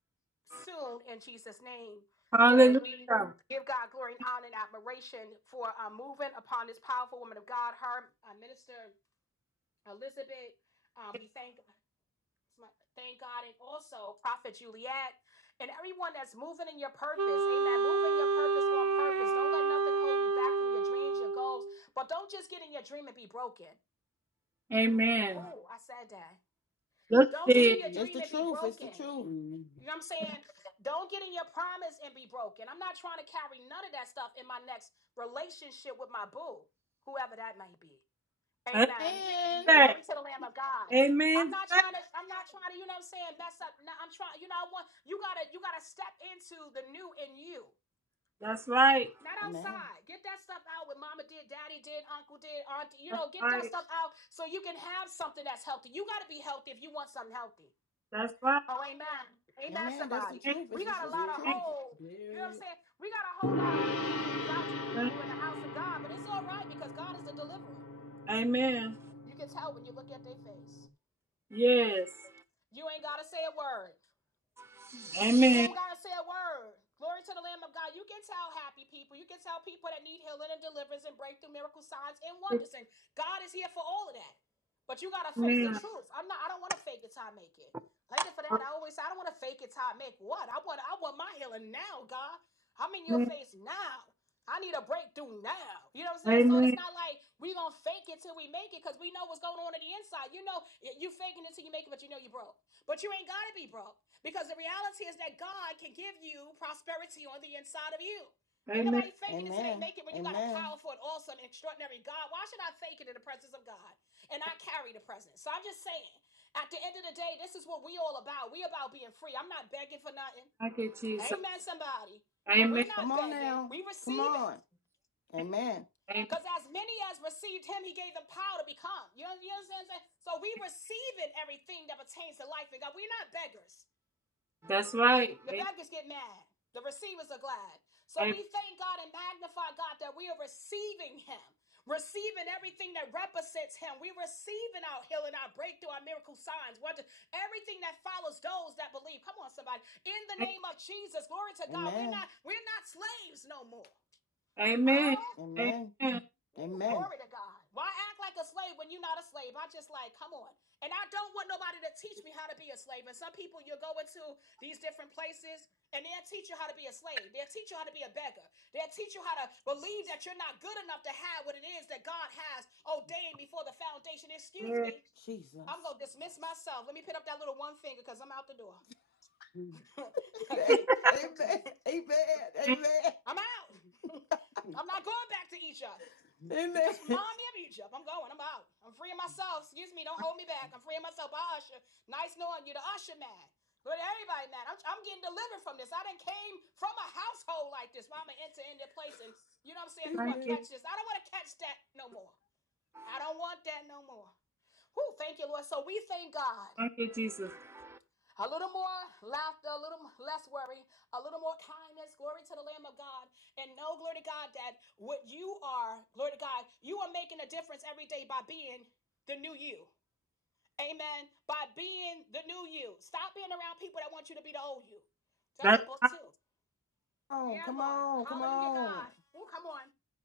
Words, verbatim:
soon in Jesus' name. Hallelujah. And we give God glory and honor and admiration for uh, moving upon this powerful woman of God, her uh, Minister Elizabeth. Um, we thank thank God, and also Prophet Juliet and everyone that's moving in your purpose. Amen. Moving your purpose on purpose. Don't let nothing hold you back from your dreams, your goals. But don't just get in your dream and be broken. Amen. Oh, I said that. Let's don't get in your dream and be broken. It's the truth. You know what I'm saying? Don't get in your promise and be broken. I'm not trying to carry none of that stuff in my next relationship with my boo, whoever that may be. Amen. Amen. Glory to the Lamb of God. Amen. I'm not trying to, I'm not trying to, you know what I'm saying, mess up. No, I'm trying, you know, I want you gotta you gotta step into the new in you. That's right. Not outside. Amen. Get that stuff out what mama did, daddy did, uncle did, auntie, you know, get right. that stuff out so you can have something that's healthy. You gotta be healthy if you want something healthy. That's right. Oh, amen. Amen, amen. Somebody. We got a lot of holes. You know what I'm saying? We got a whole lot of people in the house of God, but it's all right because God is the deliverer. Amen. You can tell when you look at their face. Yes. You ain't got to say a word. Amen. You ain't got to say a word. Glory to the Lamb of God. You can tell happy people. You can tell people that need healing and deliverance and breakthrough, miracle, signs, and wonders. And God is here for all of that. But you got to face yeah. the truth. I'm not, I don't want to fake it till I make it. Later for that, I always say, I don't want to fake it till I make what? I want, I want my healing now, God. I'm in your yeah. face now. I need a breakthrough now. You know what I'm saying? Amen. So it's not like we're going to fake it till we make it because we know what's going on on the inside. You know, you faking it till you make it, but you know you broke. But you ain't got to be broke because the reality is that God can give you prosperity on the inside of you. Ain't nobody faking Amen. It till they make it when you Amen. Got a powerful and awesome and extraordinary God. Why should I fake it in the presence of God and not carry the presence? So I'm just saying, at the end of the day, this is what we all about. We about being free. I'm not begging for nothing. I get you. Amen, somebody. Amen. We're not Come on begging. Now. We receive Come on. It. Amen. Because as many as received him, he gave them power to become. You know, you know what I'm saying? So we receiving everything that pertains to life and God. We're not beggars. That's right. The beggars get mad. The receivers are glad. So Amen. We thank God and magnify God that we are receiving him. Receiving everything that represents him. We're receiving our healing, our breakthrough, our miracle signs, wonders, everything that follows those that believe. Come on, somebody. In the name of Jesus, glory to God. Amen. We're not, we're not slaves no more. Amen. Oh? Amen. Amen. Glory to God. Why act like a slave when you're not a slave? I just like, come on. And I don't want nobody to teach me how to be a slave. And some people, you'll go into these different places and they'll teach you how to be a slave. They'll teach you how to be a beggar. They'll teach you how to believe that you're not good enough to have what it is that God has ordained before the foundation. Excuse me. Jesus. I'm going to dismiss myself. Let me put up that little one finger because I'm out the door. Amen. Amen. Amen. I'm out. I'm not going back to Egypt. Amen. Remind me of Egypt. I'm going. I'm out. I'm freeing myself. Excuse me. Don't hold me back. I'm freeing myself. By Usher. Nice knowing you. The Usher man. But everybody, man, I'm, I'm getting delivered from this. I done came from a household like this. Where I'm going to enter into place and, you know what I'm saying? I'm going to catch this. I don't want to catch that no more. I don't want that no more. Whew, thank you, Lord. So we thank God. Thank you, Jesus. A little more laughter, a little less worry, a little more kindness. Glory to the Lamb of God. And know, glory to God, that what you are, glory to God, you are making a difference every day by being the new you. Amen. By being the new you. Stop being around people that want you to be the old you. That's the book too. Oh, yeah, come on, come on. God. Ooh, come on.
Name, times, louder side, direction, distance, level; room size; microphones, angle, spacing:
voice 1, 0.5-2.0 2.5-3.1 3.5-8.9 9.9-10.5 11.0-11.5 12.6-23.8 25.3-26.3 27.3-29.0 29.8-34.9 35.2-36.6 37.1-38.0 38.7-39.2 39.8-40.9 41.3-47.7 49.2-57.7 58.4-60.4 60.7-62.0 62.3-67.8 69.3-70.9 72.7-73.9 75.5-82.8 83.2-84.3 84.9-87.7 88.1-92.4 92.8-94.1 94.5-103.9 104.2-108.3 108.7-120.5 121.2-122.2 122.6-124.4 126.3-133.8 135.6-136.4 136.7-153.9 154.9-155.3 156.5-160.5 160.8-165.7 165.9-175.0 175.7-178.8 179.7-180.1 180.5-180.8 181.2-181.3 183.3-183.8 184.1-184.3 184.7-186.0 187.0-193.5 193.8-199.3 199.6-202.3 203.0-204.3 204.7-206.8 208.4-218.9 219.3-219.9 220.8-225.0 225.6-226.3 227.5-229.1 229.3-229.9, left 2 dB, 15° left, 1.1 m, -42 dB
voice 2, 2.3-2.8 3.1-3.3 24.7-25.5 27.1-27.8 38.7-38.9 39.7-39.9 40.9-41.8 48.4-49.1 53.4-53.6 58.1-58.6 60.4-60.5 61.4-61.5 64.9-65.1 68.3-69.0 71.5-72.1 74.6-75.7 82.5-82.6 85.4-85.8 88.2-88.3 88.5-88.6 93.1-93.3 96.3-96.7 108.7-109.0 120.6-121.2 122.5-122.8 126.1-126.3 134.6-135.6 138.2-138.3 154.6-155.2 155.6-155.7 156.0-156.2 174.6-174.9 180.7-180.8 181.0-181.1 182.7-182.8 200.2-200.6 203.0-203.1 206.8-208.0 225.6-225.8, right 2 dB, 10° right, 0.7 m, -26 dB
Wind instrument woodwind instrument, 17.2-21.8, right 4 dB, 75° right, 0.6 m, -29 dB
voice 3, 27.8-29.6 39.0-39.8 49.4-49.8 59.7-61.5 62.0-62.6 109.3-109.8 110.1-110.7 123.0-123.7 124.1-124.6 125.3-125.9 151.7-152.2 155.4-155.9 156.6-157.0 175.2-175.7 179.4-179.8 180.1-180.8 181.1-183.1 184.3-184.8 186.0-186.1 186.4-187.2 199.1-199.2 200.0-200.6 227.3-229.1, left 7 dB, 45° left, 0.4 m, -35 dB
Gong, 63.4-70.9, left 1 dB, 70° left, 1.3 m, -38 dB
16.0 x 7.8 x 2.9 m
head